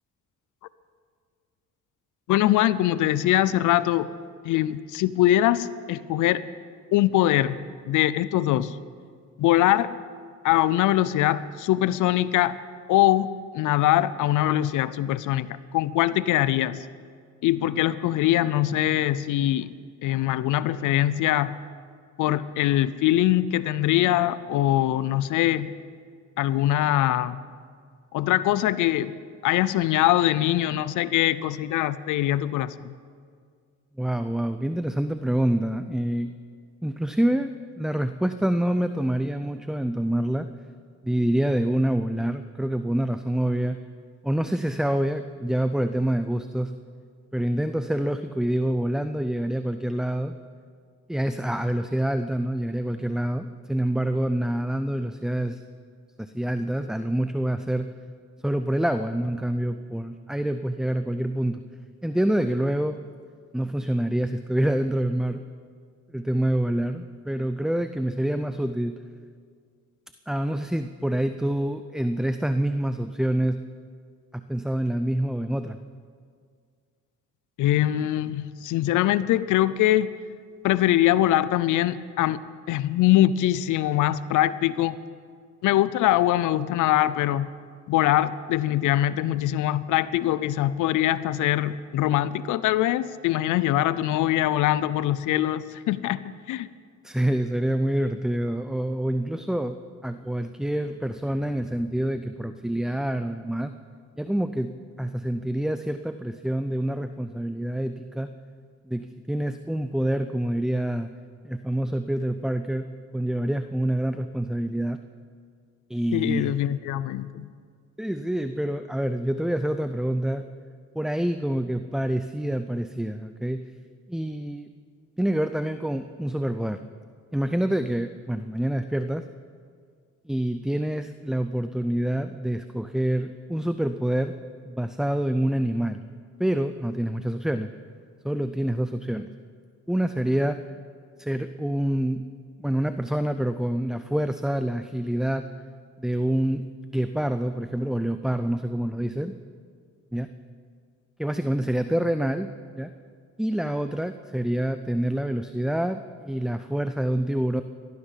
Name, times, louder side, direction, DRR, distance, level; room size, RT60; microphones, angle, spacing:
voice 1, 2.3-4.1 4.4-6.4 6.9-7.6 7.9-8.8 9.4-9.9 10.4-12.6 12.9-13.3 13.5-16.9 17.4-19.7 20.0-21.6 22.2-25.7 26.4-27.4 28.1-29.1 29.4-32.9 77.6-80.1 80.6-82.4 82.7-85.0 85.6-87.5 87.9-96.2 96.5-96.7 116.1-117.5, left 13 dB, 85° left, 16 dB, 0.6 m, -22 dB
voice 2, 34.0-36.3 36.8-40.5 41.0-43.8 44.2-46.7 47.3-50.3 51.1-55.6 56.2-57.9 58.4-61.6 62.0-63.0 63.5-65.4 66.1-68.9 70.3-73.6 74.3-75.8 97.0-99.8 100.0-103.7 104.2-104.7 105.0-108.3 108.8-111.1 111.4-112.9 113.1-115.0 115.9-116.5 118.0-120.5 120.9-123.6 124.1-124.7 125.2-126.8 127.3-129.2 130.3-134.3 134.7-136.0 136.4-137.7 138.2-139.3 139.9-140.6 141.2-142.2 142.6-145.5 146.0-149.4 150.1-150.3 151.2-152.9 153.4-157.6, right 1 dB, ahead, 10 dB, 0.5 m, -26 dB
18.5 x 13.0 x 5.7 m, 2.1 s
cardioid pair, 90°, 30 cm